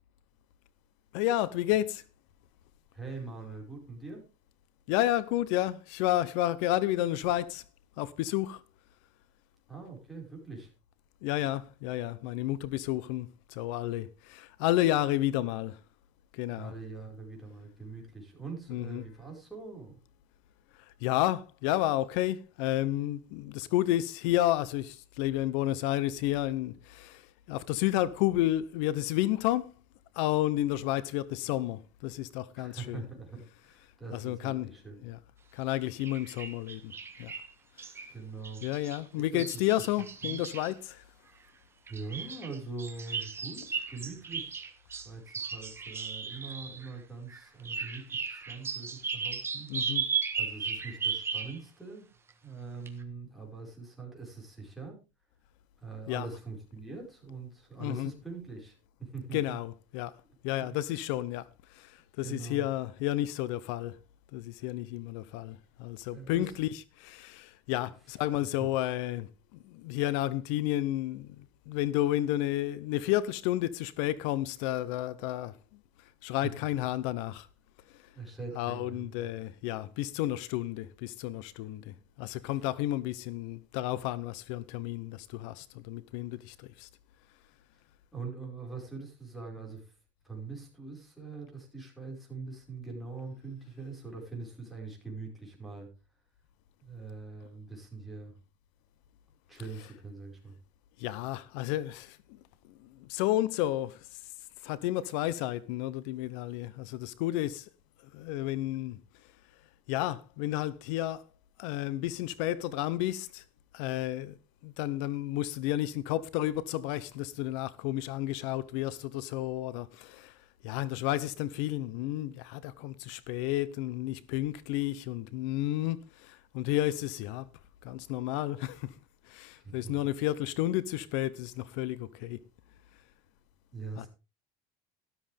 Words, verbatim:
Hey Jart, wie geht's? Hey Manuel, gut und dir? Ja, ja, gut, ja. Ich war, ich war gerade wieder in der Schweiz auf Besuch. Ah, okay, wirklich. Ja, ja, ja, ja. Meine Mutter besuchen, so alle, alle Jahre wieder mal. Genau. Alle Jahre wieder mal gemütlich. Und mhm. äh, wie war's so? Ja, ja, war okay. Ähm, das Gute ist hier, also ich lebe in Buenos Aires hier, in, auf der Südhalbkugel wird es Winter und in der Schweiz wird es Sommer. Das ist auch ganz schön. Also kann, schön. Ja, kann eigentlich immer im Sommer leben. Ja, genau. Ja, ja. Und wie geht's dir so in der Schweiz? Ja, also gut, gemütlich. Schweiz ist halt äh, immer, immer ganz ein gemütliches Land, würde ich behaupten. Mhm. Also es ist nicht das Spannendste, ähm, aber es ist halt, es ist sicher. Äh, ja. Alles funktioniert und alles mhm. ist pünktlich. Genau, ja. Ja, ja, das ist schon, ja. Das genau. ist hier, hier nicht so der Fall. Das ist hier nicht immer der Fall. Also pünktlich, ja, sag mal so, äh, hier in Argentinien, wenn du, wenn du eine, eine Viertelstunde zu spät kommst, da, da, da schreit kein Hahn danach. Und äh, ja, bis zu einer Stunde, bis zu einer Stunde. Also kommt auch immer ein bisschen darauf an, was für einen Termin das du hast oder mit wem du dich triffst. Und was würdest du sagen, also vermisst du es, dass die Schweiz so ein bisschen genauer und pünktlicher ist, oder findest du es eigentlich gemütlich, mal äh, ein bisschen hier chillen zu können, sag ich mal? Ja, also so und so. Es hat immer zwei Seiten, oder, die Medaille. Also das Gute ist, wenn, ja, wenn du halt hier äh, ein bisschen später dran bist, äh, dann, dann musst du dir nicht den Kopf darüber zerbrechen, dass du danach komisch angeschaut wirst oder so. Oder ja, in der Schweiz ist dann viel, hm, ja, der kommt zu spät und nicht pünktlich und hm, und hier ist es, ja, ganz normal. Das ist nur eine Viertelstunde zu spät, das ist noch völlig okay. Ja.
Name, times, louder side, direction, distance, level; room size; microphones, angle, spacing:
voice 1, 1.1-2.0 4.9-7.6 8.0-8.6 11.2-15.8 16.3-16.7 18.7-19.0 20.8-29.7 30.1-33.0 34.1-34.7 35.0-35.2 35.5-36.9 37.2-37.3 37.8-37.9 38.6-41.0 49.7-50.0 56.1-56.3 57.8-58.1 59.3-60.2 60.4-64.0 64.3-75.6 76.2-77.5 78.6-86.9 101.0-102.4 102.8-104.2 104.6-107.7 108.1-109.0 109.9-111.2 111.6-113.4 113.7-114.3 114.6-120.4 120.6-127.5 127.8-129.0 129.3-132.4 134.0-134.1, left 14 dB, 80° left, 0.8 m, -31 dB
voice 2, 2.9-4.2 9.7-10.7 16.5-20.0 32.6-35.0 38.1-38.6 39.2-39.6 40.2-40.4 41.9-49.7 50.3-52.1 52.4-55.0 55.8-59.6 60.6-61.0 62.2-62.7 64.6-64.7 66.1-66.5 68.1-68.2 68.6-68.7 76.4-76.5 78.1-79.3 82.4-82.6 88.1-90.0 90.2-95.9 96.8-98.3 99.5-100.6 129.5-129.9 133.7-134.1, right 4 dB, ahead, 5.0 m, -43 dB
sound 1, 36.0-37.5 37.8-38.1 38.4-40.7 41.9-46.9 47.3-51.6 52.3-52.4 52.9-53.0, right 6 dB, 15° right, 1.4 m, -36 dB
13.0 x 12.5 x 3.5 m
cardioid pair, 160°, 15 cm